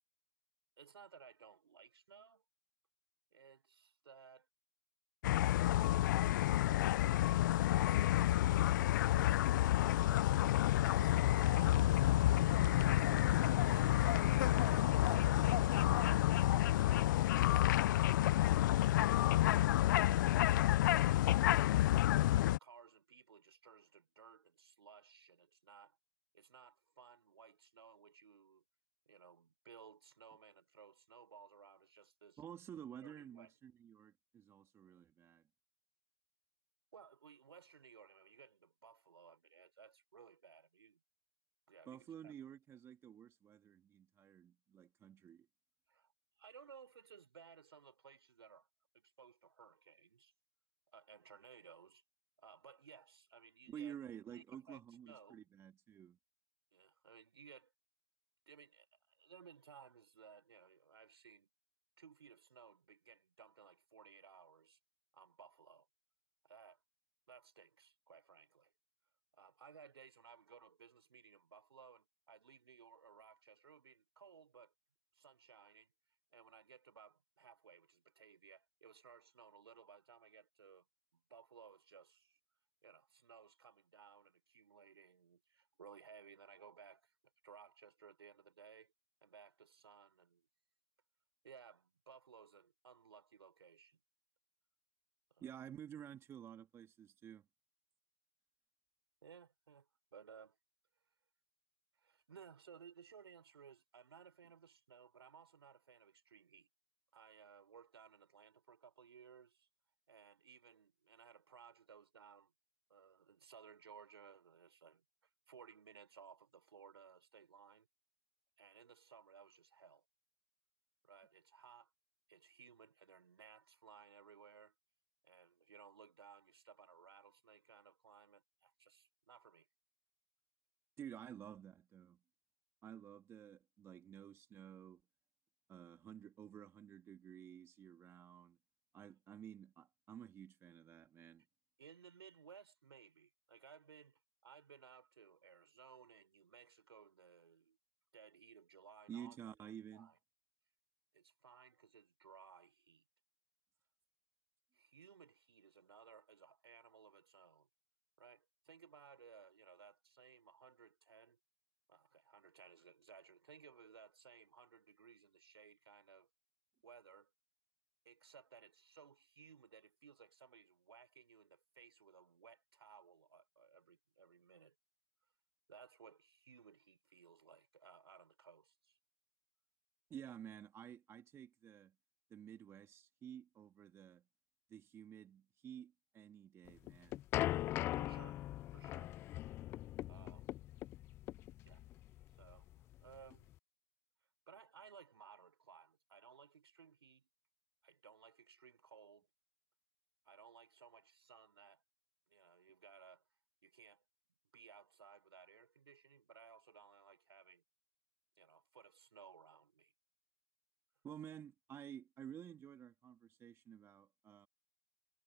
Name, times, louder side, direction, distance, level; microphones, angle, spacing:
voice 1, 0.8-2.4 3.3-4.5 6.0-12.0 12.6-14.3 14.8-15.7 16.4-21.8 22.3-26.0 26.3-28.6 29.1-32.4 33.0-33.5 36.9-41.0 41.7-42.3 45.9-46.1 46.4-48.7 48.9-50.3 50.9-52.0 52.4-54.0 54.3-54.8 55.0-55.4 56.7-57.7 58.5-61.5 62.0-64.8 65.1-65.9 66.4-66.8 67.3-68.7 69.3-74.7 75.1-75.9 76.3-80.9 81.1-82.4 82.8-87.1 87.4-88.9 89.2-90.5 91.4-94.0 95.3-95.5 99.2-99.9 100.1-100.6 102.0-106.7 107.1-109.7 110.1-112.5 112.9-115.0 115.5-117.9 118.6-120.0 121.0-121.9 122.3-124.7 125.2-129.7 141.8-147.8 148.1-149.4 149.9-150.2 151.1-153.0 154.7-157.7 158.2-161.4 161.9-166.3 166.8-167.3 168.0-174.7 175.7-179.0 187.3-187.5 188.0-188.4 188.7-189.7 190.1-190.6 191.6-191.8 192.4-193.5 194.5-197.3 197.8-199.3 200.2-201.8 202.3-203.2 203.6-204.0 204.5-207.6 208.4-209.9, right 7 dB, 75° right, 6.1 m, -60 dB
sound 1, 5.2-22.6, left 14 dB, 50° left, 0.7 m, -30 dB
voice 2, 32.4-35.5 41.9-45.5 53.7-56.2 95.4-97.5 131.0-132.2 132.8-135.0 135.7-138.6 138.9-141.4 149.1-150.1 180.1-181.9 182.3-184.2 184.7-187.2 211.0-214.5, right 9 dB, 20° right, 3.0 m, -52 dB
sound 2, 186.7-193.5, left 14 dB, 20° left, 0.4 m, -41 dB
hypercardioid pair, 130°, 13 cm